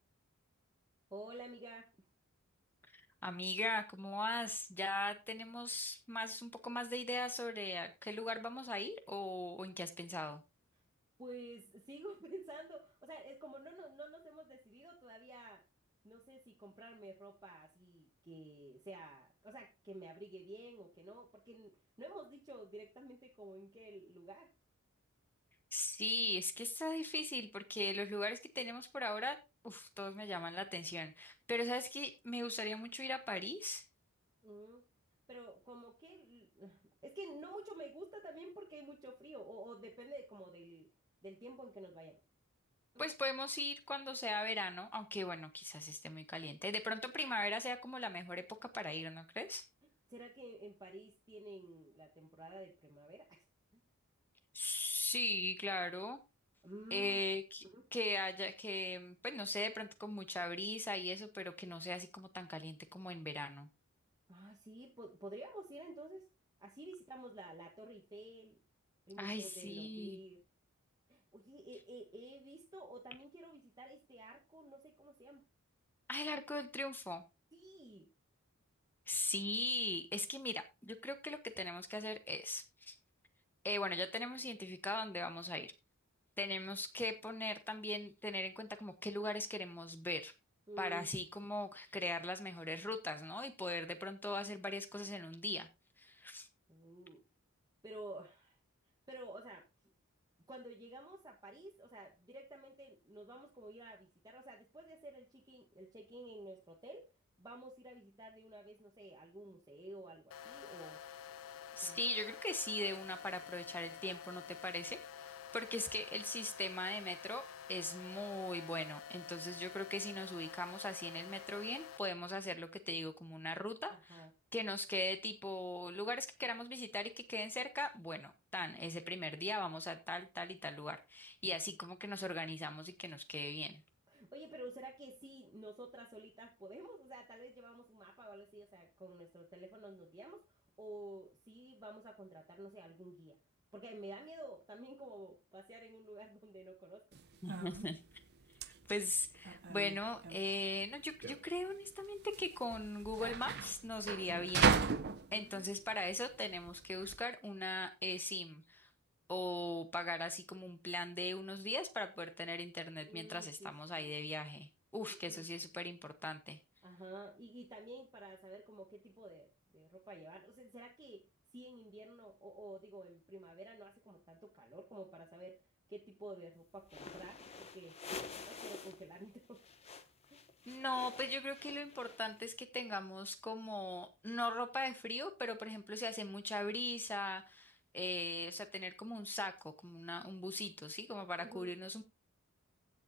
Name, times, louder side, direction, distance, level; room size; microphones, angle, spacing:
voice 1, 1.1-1.9 11.2-15.6 16.0-21.7 22.0-24.5 34.4-34.8 35.3-40.9 41.2-42.2 42.9-43.1 50.1-53.4 53.7-53.8 56.6-57.2 57.7-57.8 64.3-66.3 66.6-68.6 69.1-70.4 71.1-75.4 77.5-78.1 90.7-91.1 96.7-97.2 97.8-98.6 99.1-99.7 100.5-107.1 107.4-111.0 111.8-112.0 123.9-124.3 134.1-140.4 140.8-143.4 143.7-147.1 155.3-155.7 163.0-163.7 164.0-164.1 165.1-165.4 166.8-171.3 171.5-175.6 175.9-178.0 178.4-179.6 180.3-180.4 191.4-191.7, right 1 dB, 20° right, 1.4 m, -52 dB
voice 2, 3.2-10.4 25.7-29.4 29.6-33.8 43.0-49.6 54.5-56.2 56.9-57.6 57.9-63.7 69.2-70.2 76.1-77.2 79.1-83.0 83.6-85.7 86.4-90.3 90.8-95.7 96.0-96.5 111.8-124.2 124.5-133.8 147.4-148.0 148.9-154.8 155.3-158.9 159.3-166.6 180.7-192.0, left 2 dB, 10° left, 1.1 m, -40 dB
sound 1, 110.3-122.0, left 8 dB, 70° left, 0.5 m, -50 dB
sound 2, 147.1-157.2, right 5 dB, 50° right, 0.7 m, -37 dB
sound 3, 176.8-179.1 179.3-182.5, left 4 dB, 30° left, 0.9 m, -49 dB
16.0 x 7.4 x 2.8 m
head